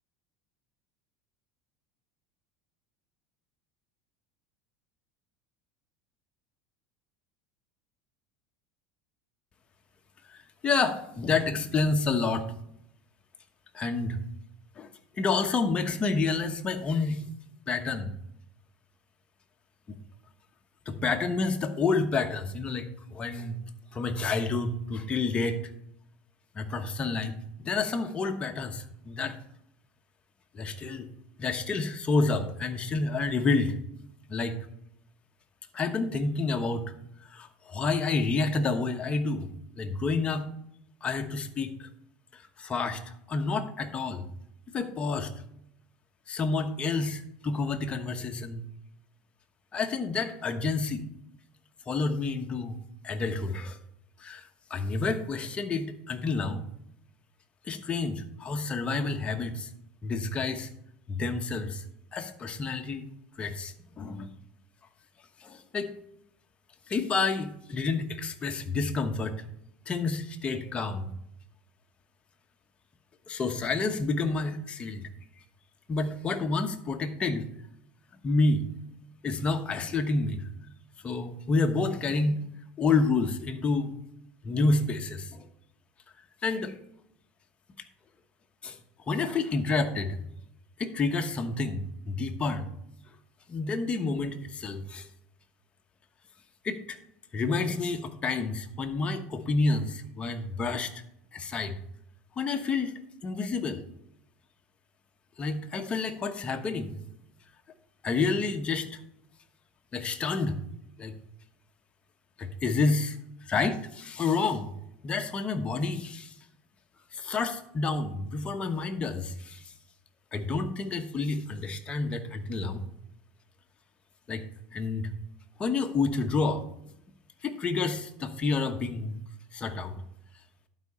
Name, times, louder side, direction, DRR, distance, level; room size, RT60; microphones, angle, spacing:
voice 1, 10.3-12.4 13.7-14.2 14.8-14.9 15.2-17.3 17.7-18.1 20.9-23.6 23.9-25.6 26.5-29.4 30.5-31.1 31.4-33.8 34.3-34.6 35.7-36.9 37.3-39.5 39.8-40.5 41.0-41.9 42.3-44.3 44.7-45.3 46.3-48.6 49.7-51.1 51.9-52.8 53.0-53.8 54.2-56.6 57.7-59.7 60.0-60.7 61.1-61.9 62.1-63.1 63.4-64.3 65.4-65.9 66.9-69.4 69.9-71.1 73.3-75.1 75.9-77.5 78.2-78.7 79.2-80.4 81.0-82.4 82.8-83.9 84.4-85.5 86.4-86.8 88.6-88.8 89.1-90.2 90.8-92.7 93.5-95.1 96.6-97.0 97.3-100.9 101.3-101.8 102.4-102.9 103.2-103.8 105.4-107.0 108.0-109.0 109.9-110.6 111.0-111.1 112.4-113.2 113.4-114.7 115.0-116.3 117.1-119.7 120.3-122.8 124.3-124.4 124.7-125.1 125.6-126.6 127.4-129.2 129.5-129.9, left 3 dB, 30° left, 6 dB, 1.1 m, -29 dB
11.5 x 4.9 x 5.5 m, 0.76 s
supercardioid pair, 105°, 4 cm